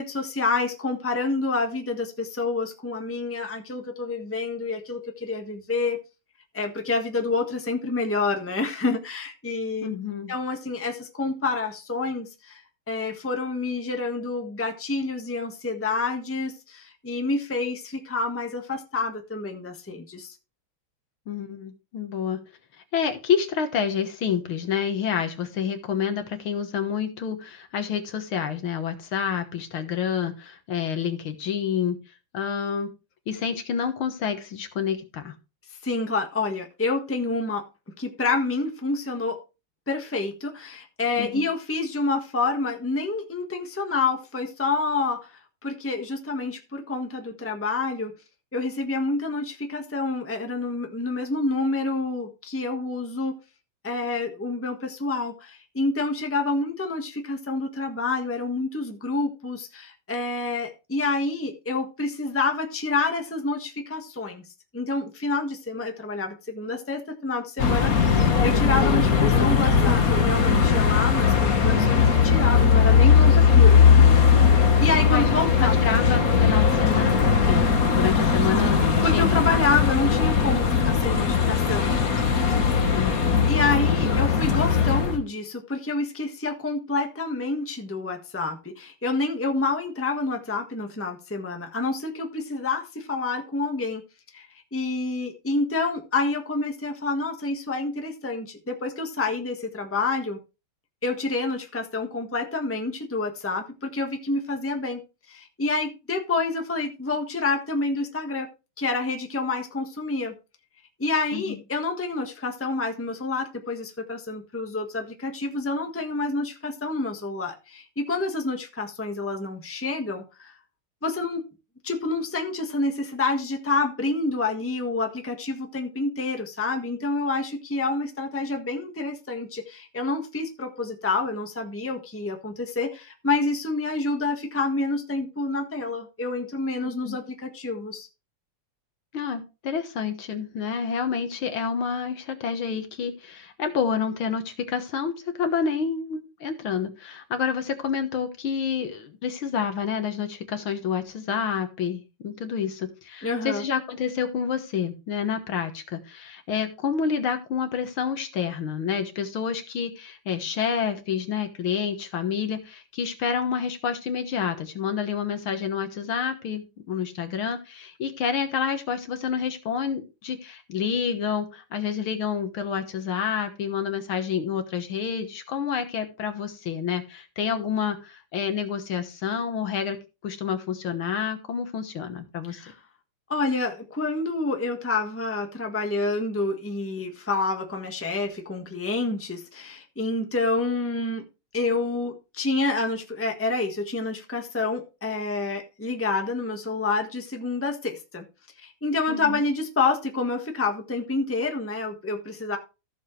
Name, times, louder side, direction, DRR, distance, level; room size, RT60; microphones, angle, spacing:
voice 1, 0.0-6.0 6.5-9.9 10.3-12.6 12.9-20.3 35.8-37.6 38.0-39.4 39.9-48.1 48.5-53.4 53.8-64.4 64.7-68.0 68.4-73.9 74.2-74.4 74.8-75.8 79.0-81.9 82.9-83.2 83.4-94.0 94.3-94.5 94.7-100.4 101.0-105.0 105.3-108.5 108.8-110.3 111.0-120.5 121.0-121.5 121.8-138.1 153.2-153.6 182.5-182.7 183.3-191.2 191.5-198.2 198.6-202.6, left 3 dB, 5° left, 4 dB, 1.2 m, -28 dB
voice 2, 9.8-10.3 21.3-22.4 22.9-32.0 32.3-32.9 33.3-35.3 41.2-41.5 67.9-68.3 75.1-75.3 75.6-79.3 82.5-83.4 111.3-111.6 136.8-137.2 139.1-180.0 180.2-182.6 199.1-199.4, left 7 dB, 70° left, 8 dB, 2.1 m, -28 dB
sound 1, 67.6-85.2, left 6 dB, 45° left, 1.6 m, -19 dB
14.0 x 7.3 x 3.2 m, 0.29 s
omnidirectional pair, 2.4 m